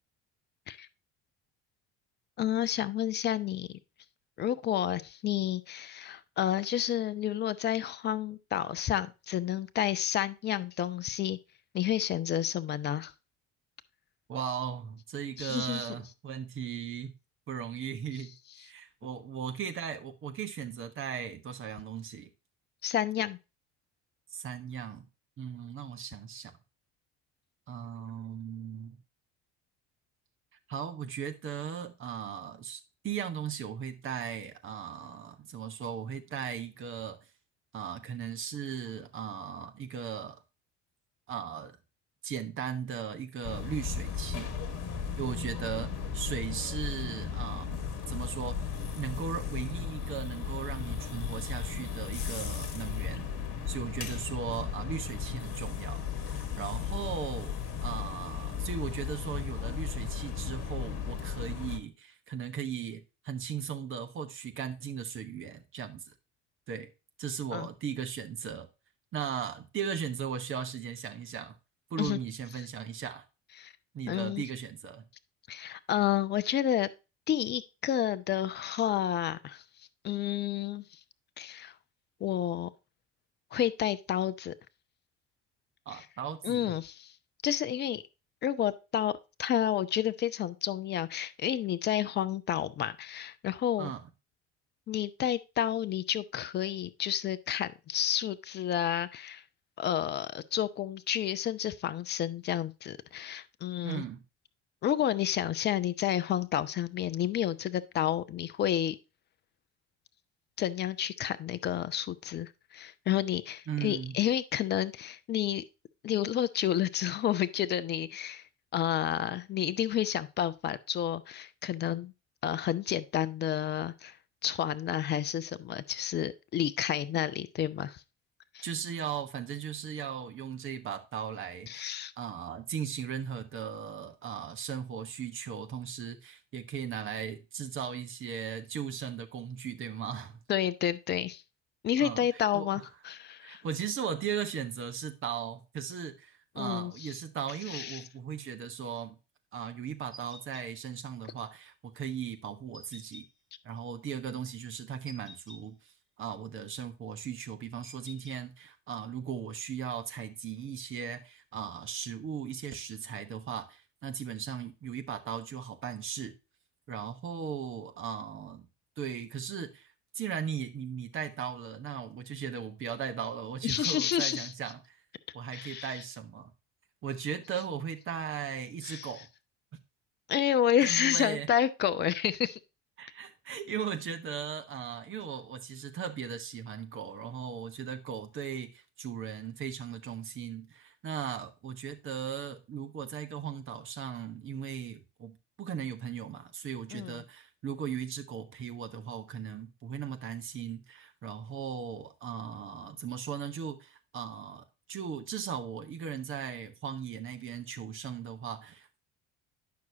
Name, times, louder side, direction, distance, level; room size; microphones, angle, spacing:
voice 1, 2.4-3.8 4.4-11.4 11.7-13.1 15.4-16.0 22.8-23.4 67.5-67.7 72.0-72.2 72.6-72.7 73.6-73.7 74.1-74.4 75.5-76.9 77.3-79.6 80.0-81.0 81.4-81.8 82.2-82.7 83.5-84.5 85.9-86.1 86.4-87.1 87.4-88.0 88.4-93.9 94.9-99.4 99.8-104.0 104.8-109.0 110.6-115.6 116.0-118.4 118.7-122.1 122.4-124.2 124.4-128.0 128.5-128.7 131.7-132.1 140.5-141.4 141.8-143.6 146.6-147.2 147.7-148.0 173.6-174.5 175.5-176.0 178.8-179.1 180.3-182.6 196.9-197.2, left 11 dB, 30° left, 0.5 m, -30 dB
voice 2, 14.3-17.1 17.5-22.3 24.3-25.1 25.4-26.5 27.7-29.0 30.7-37.2 37.7-40.4 41.3-41.8 42.2-44.5 45.2-48.6 49.0-53.3 53.7-57.5 57.8-66.1 66.7-66.9 67.2-68.7 69.1-71.6 71.9-73.2 73.9-75.0 85.9-86.7 93.8-94.0 103.8-104.2 113.7-114.2 128.6-140.4 142.0-142.8 143.4-149.2 149.5-153.2 153.6-166.3 166.9-168.7 169.0-169.9 170.1-175.0 175.3-176.5 177.0-179.3 180.8-181.5 183.0-209.0, right 8 dB, 35° right, 1.2 m, -37 dB
sound 1, 43.4-61.8, left 7 dB, 45° left, 1.4 m, -35 dB
sound 2, 150.1-150.7 152.7-153.3 155.1-155.6 157.8-158.4, left 1 dB, ahead, 2.1 m, -49 dB
10.5 x 6.0 x 2.8 m
figure-of-eight pair, 60°, 34 cm